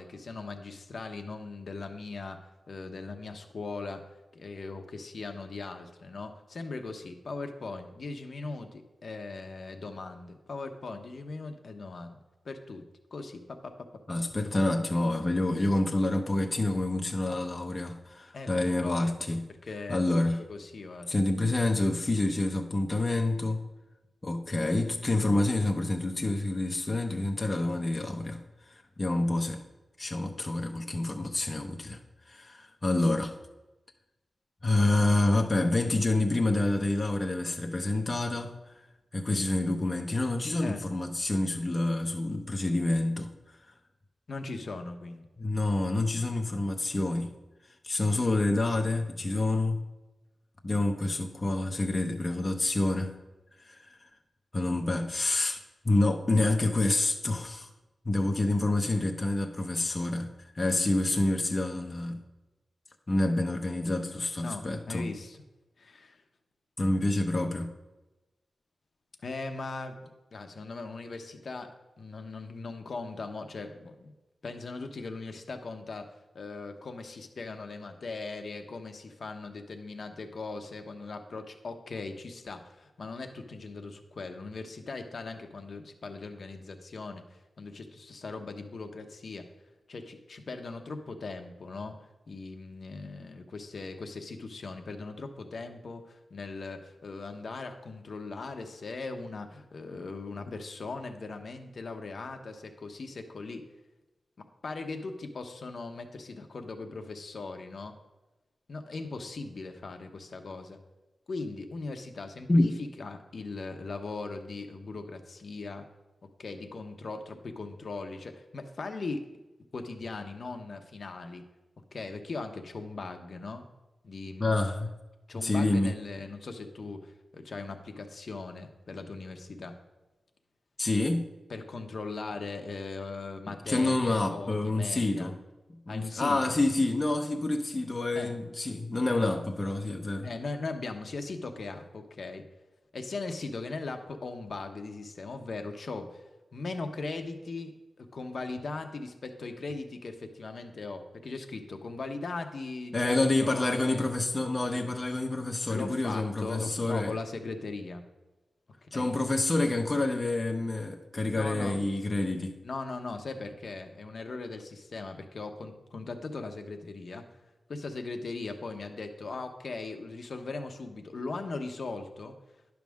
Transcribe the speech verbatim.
che siano magistrali non della mia, eh, della mia scuola eh, o che siano di altre, no? Sempre così, PowerPoint dieci minuti e domande, PowerPoint dieci minuti e domande per tutti, così. Pa, pa, pa, pa, pa. Aspetta un attimo, voglio, voglio controllare un pochettino come funziona la laurea Eh, dalle mie controllo, parti. perché è Allora, proprio così, guarda. senti in presenza, l'ufficio riceve il suo appuntamento. Ok, tutte le informazioni sono presenti sul sito degli studenti, presentare la domanda di laurea. Vediamo un po' se riusciamo a trovare qualche informazione utile. Allora, eh, vabbè, venti giorni prima della data di laurea deve essere presentata e questi sono i documenti. No, non ci sono Eh, informazioni sul, sul procedimento. non ci sono quindi. No, non ci sono informazioni. Ci sono solo le date, che ci sono. Vediamo con questo qua, segrete, prenotazione. Ma non beh. No, neanche questo. Devo chiedere informazioni direttamente dal professore. Eh sì, questa università non, non è ben organizzata su questo No, hai aspetto. visto? Non mi piace proprio. Eh, ma ah, secondo me un'università non, non- non conta, mo- cioè, pensano tutti che l'università conta eh, come si spiegano le materie, come si fanno determinate cose, quando un approccio, ok, ci sta, ma non è tutto incentrato su quello. L'università è tale anche quando si parla di organizzazione, quando c'è tutta questa roba di burocrazia, cioè ci, ci perdono troppo tempo, no? I, eh, queste, queste istituzioni perdono troppo tempo nel eh, andare a controllare se una, eh, una persona è veramente laureata, se è così, se è colì. Ma pare che tutti possono mettersi d'accordo con i professori, no? No, è impossibile fare questa cosa. Quindi, università semplifica il lavoro di burocrazia, ok, di controllo, troppi controlli, cioè, ma falli quotidiani, non finali, ok? Perché io anche c'ho un bug, no? Di, Ah, c'ho un sì, bug dimmi. nel, non so se tu hai un'applicazione per la tua università Sì? per controllare eh, C'è non materie un'app, o di un media. sito. Hai un Ah, sì, sito? sì, no, sì, pure il sito è... Eh. Sì, non è un'app però, sì, è vero. Eh, noi, noi abbiamo sia sito che app, ok? E sia nel sito che nell'app ho un bug di sistema, ovvero ho meno crediti convalidati rispetto ai crediti che effettivamente ho, perché c'è scritto convalidati Eh, no, devi parlare con i cento, professori, no, devi parlare con i professori, l'ho pure io sono un fatto, no, con professore. la segreteria, C'è un ok? professore che ancora deve mm, No, caricare no, i crediti. no, no, no, sai perché? È un errore del sistema, perché ho con- contattato la segreteria, questa segreteria poi mi ha detto, ah ok, risolveremo subito, lo hanno risolto,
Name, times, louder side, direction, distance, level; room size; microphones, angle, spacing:
voice 1, 0.0-4.0 4.3-12.2 12.4-12.9 13.1-14.2 17.3-17.4 18.3-19.2 19.5-20.0 20.4-21.1 40.6-40.9 44.3-45.3 64.4-65.4 65.8-66.2 69.2-74.1 74.4-89.5 89.9-92.0 92.3-103.6 104.4-108.0 108.7-110.8 111.3-115.9 116.4-119.3 119.7-121.4 121.9-123.6 124.0-124.6 125.3-129.8 131.5-135.3 135.9-136.6 138.1-138.3 140.2-142.4 142.9-146.2 146.5-154.1 155.7-158.0 158.8-159.1 161.4-161.8 162.6-167.3 167.7-172.4, left 3 dB, 60° left, 0.8 m, -39 dB
voice 2, 14.1-19.4 19.9-20.4 21.1-23.6 24.2-28.4 28.7-29.6 30.0-32.0 32.3-33.3 34.6-38.6 39.1-43.3 45.4-47.3 47.8-49.8 50.6-53.2 53.6-54.0 54.5-55.6 55.8-57.7 58.0-60.3 60.5-62.2 63.1-65.1 66.8-67.7 112.5-112.8 124.4-124.9 125.3-126.0 130.8-131.3 133.7-135.4 135.9-140.3 152.9-157.1 158.9-162.6, left 2 dB, 30° left, 0.7 m, -28 dB
10.5 x 3.5 x 6.3 m
wide cardioid pair, 95°, 0 cm